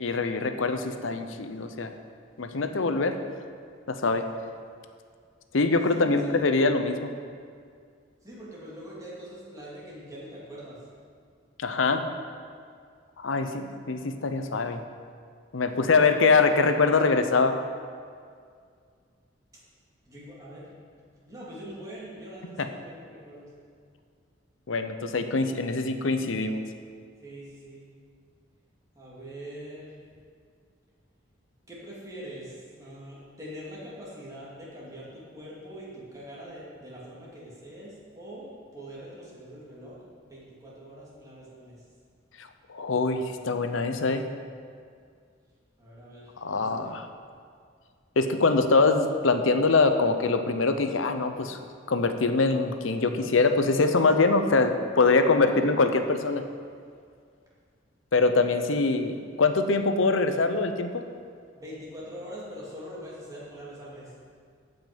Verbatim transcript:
Y revivir recuerdos sí está bien chido, o sea, imagínate volver, la sabe. Sí, yo creo también preferiría lo mismo. Sí, porque pues luego ya hay cosas, la neta, que ya ni te acuerdas. Ajá. Ay, sí, sí, sí estaría suave. Me puse a ver qué, a qué recuerdo regresaba. Yo igual, a ver. No, pues yo un buen, yo la neta sí tengo un buen de recuerdos. Bueno, entonces ahí coinci- en ese sí coincidimos. Sí, sí, sí. A ver, ¿qué prefieres? Ah, ¿tener la capacidad de cambiar tu cuerpo y tu cara de, de la forma que desees o poder retroceder el reloj veinticuatro horas una vez al mes? Uy, sí está buena esa, ¿eh? A ver, a ver, piénsale. Ah. Es que cuando estabas planteándola, como que lo primero que dije, ah, no, pues convertirme en quien yo quisiera, pues es eso más bien, o sea, podría convertirme en cualquier persona. Pero también si, ¿cuánto tiempo puedo regresarlo, el tiempo? veinticuatro horas, pero solo lo puedes hacer una vez al mes.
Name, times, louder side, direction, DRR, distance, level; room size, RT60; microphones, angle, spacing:
voice 1, 0.0-1.9 2.4-3.2 3.9-4.3 5.5-7.1 11.6-12.0 13.2-14.8 15.5-17.5 22.6-22.7 24.7-26.6 42.7-44.2 46.4-47.1 48.2-51.6 51.9-56.4 58.1-61.0, left 3 dB, 80° left, 8 dB, 0.8 m, -23 dB
voice 2, 5.9-6.3 8.2-10.8 20.0-20.7 21.1-23.5 27.2-27.8 28.9-29.9 31.7-41.8 45.8-46.9 55.4-55.6 61.5-64.1, equal, 20° right, -7 dB, 2.8 m, -43 dB
15.0 x 5.8 x 5.2 m, 2.1 s
head